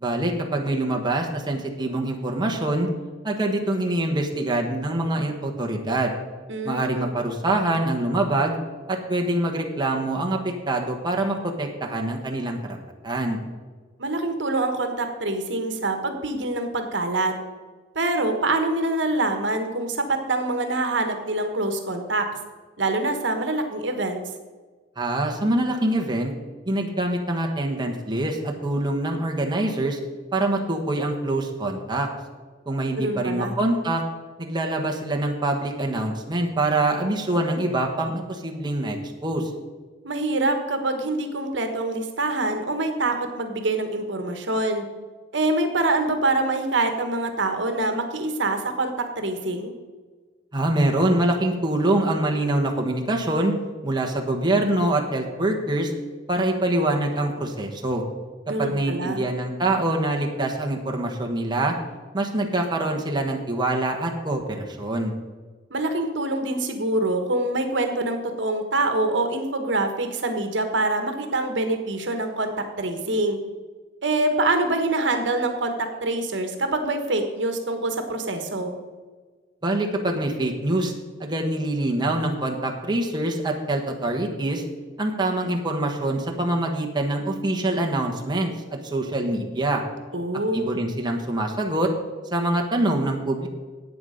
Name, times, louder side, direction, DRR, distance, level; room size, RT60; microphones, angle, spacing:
voice 1, 0.0-2.9 3.2-6.1 6.6-8.6 8.9-12.8 13.0-13.4 25.0-26.3 26.7-30.0 30.3-32.1 32.7-34.0 34.4-39.0 39.2-39.5 50.5-53.5 53.8-55.9 56.3-58.0 58.6-61.8 62.1-65.1 79.6-80.9 81.2-84.6 85.0-89.8 90.5-91.9 92.3-93.5, right 1 dB, 25° right, 1 dB, 1.3 m, -25 dB
voice 2, 6.5-7.2 14.0-17.4 17.9-22.3 22.8-24.2 32.9-33.6 40.0-44.8 45.3-49.7 58.5-59.2 65.7-73.4 74.0-78.7 90.1-90.8, right 2 dB, 70° right, 6 dB, 1.4 m, -25 dB
12.0 x 8.6 x 5.1 m, 1.4 s
head